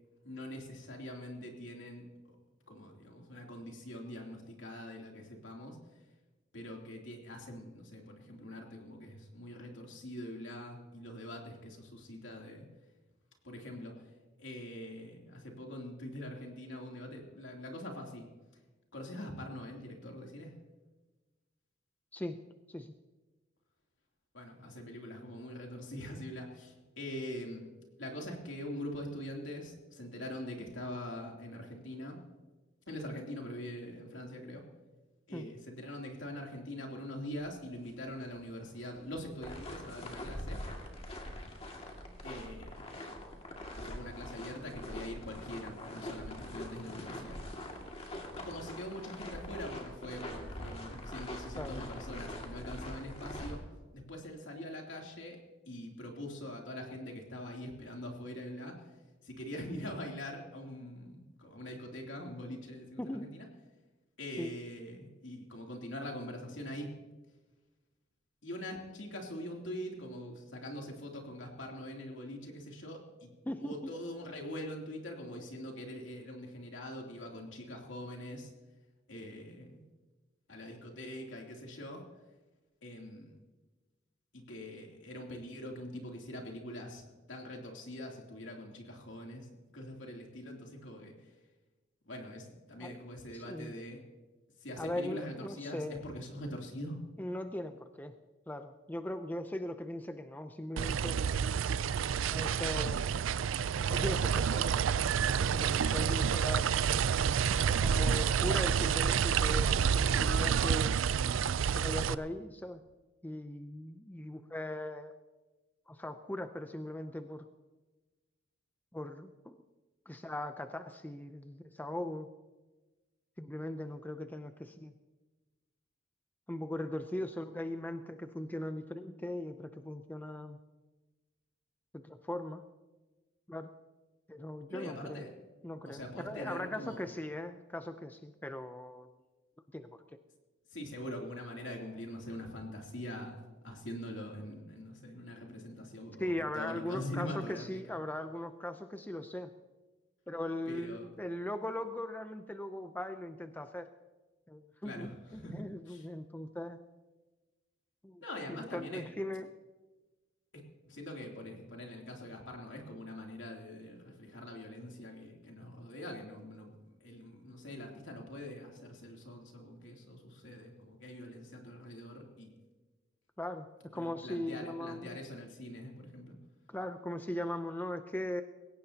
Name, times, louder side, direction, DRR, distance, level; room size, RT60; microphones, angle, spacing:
voice 1, 0.2-2.1 2.7-5.8 6.5-12.7 13.4-14.1 14.4-18.3 18.9-20.5 24.3-27.7 28.0-32.2 32.9-34.6 35.3-40.6 42.2-42.9 43.8-47.8 48.4-53.6 53.9-55.4 55.6-59.0 59.2-63.5 64.2-66.9 68.4-73.3 73.6-78.5 79.1-79.9 80.5-82.1 82.8-83.4 84.3-91.3 92.0-94.0 94.6-97.0 134.7-135.3 135.8-137.0 140.7-148.0 150.7-151.1 154.8-156.1 158.2-159.1 160.8-172.5 173.9-176.3, left 1 dB, 70° left, 1 dB, 2.9 m, -43 dB
sound 1, 37.3-53.6, left 1 dB, 30° left, 2.1 m, -44 dB
voice 2, 93.3-93.8 94.8-96.0 97.2-98.1 98.5-101.2 102.3-103.1 103.9-104.8 105.4-106.7 107.7-110.9 111.7-112.8 113.2-115.1 115.9-117.5 118.9-119.6 120.1-122.3 123.4-124.9 126.5-130.6 131.9-132.6 133.5-133.7 134.3-135.2 135.6-139.1 139.7-140.0 146.2-149.5 150.3-153.9 154.5-155.1 155.4-156.8 158.0-158.2 158.5-159.5 173.4-175.2 176.7-178.4, left 1 dB, 10° left, 8 dB, 0.5 m, -39 dB
sound 2, 100.8-112.1, right 7 dB, 80° right, 0.4 m, -29 dB
21.0 x 17.5 x 2.8 m, 1.2 s
head